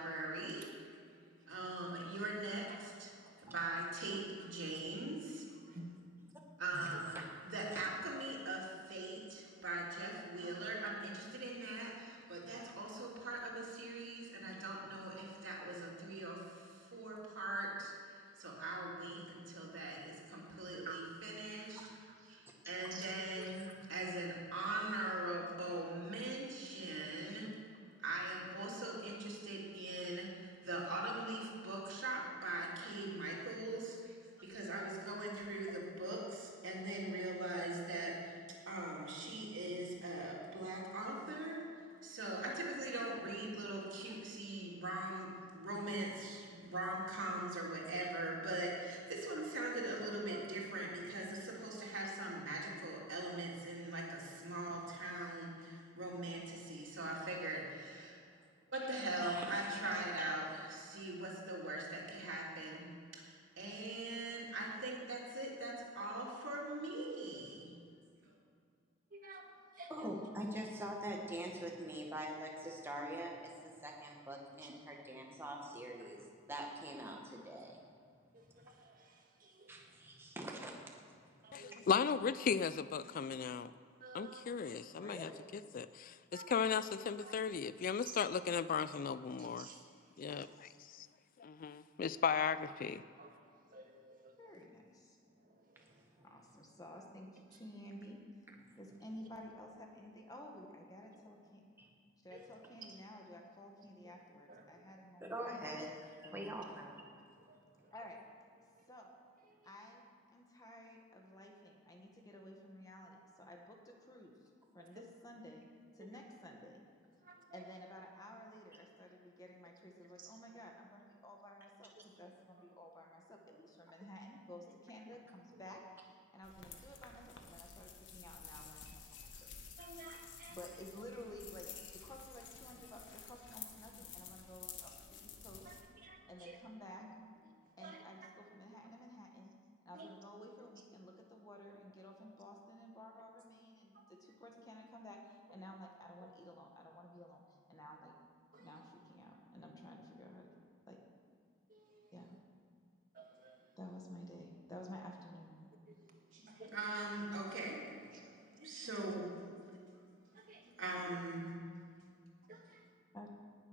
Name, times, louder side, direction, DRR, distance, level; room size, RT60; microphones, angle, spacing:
voice 1, 0.0-5.6 6.6-21.9 22.3-27.5 28.0-34.1 34.4-38.4 38.7-41.6 42.0-45.3 45.5-58.2 58.7-67.7 68.2-68.3 156.3-157.8 158.6-159.3 160.6-161.5, right 2 dB, 80° right, -3 dB, 3.4 m, -42 dB
voice 2, 23.4-23.7 50.3-50.4 64.1-64.4 69.1-69.4 69.8-69.9 74.6-74.7 78.6-79.9 81.4-81.8 84.0-84.7 86.3-86.5 87.2-87.3 88.1-88.2 89.4-89.8 93.2-93.3 93.7-94.3 95.5-95.8 102.3-102.4 104.5-104.6 107.5-107.9 114.8-115.1 117.2-117.3 120.2-120.3 129.8-130.6 135.7-135.8 136.0-136.6 137.8-138.0 139.9-140.1 148.5-148.7 151.7-152.1 153.1-153.6 156.0-156.1 156.5-156.8 158.1-158.3 160.3-160.6 162.5-162.8, right 3 dB, 45° right, 2 dB, 1.9 m, -53 dB
voice 3, 59.2-60.0 69.9-77.8 78.6-78.7 79.7-80.8 105.2-105.9 106.2-107.0, right 1 dB, 10° right, 0 dB, 1.7 m, -44 dB
voice 4, 81.5-83.7 84.1-85.3 85.7-89.7 90.2-91.1 91.4-93.0, left 6 dB, 45° left, 15 dB, 0.4 m, -36 dB
voice 5, 84.9-85.6 90.2-90.8 94.4-95.2 96.2-98.2 98.7-101.6 102.2-106.4 107.9-108.2 108.9-109.1 109.6-114.3 114.7-115.7 115.9-116.8 117.5-129.3 130.5-135.7 136.3-137.0 137.8-139.5 139.8-148.1 148.6-150.5 150.9-151.0 152.1-152.4 153.8-155.7 163.1-163.3, left 1 dB, 20° left, 1 dB, 1.6 m, -54 dB
sound 1, 126.4-135.8, left 6 dB, 65° left, 1.3 m, -53 dB
19.0 x 7.5 x 6.3 m, 2.3 s
head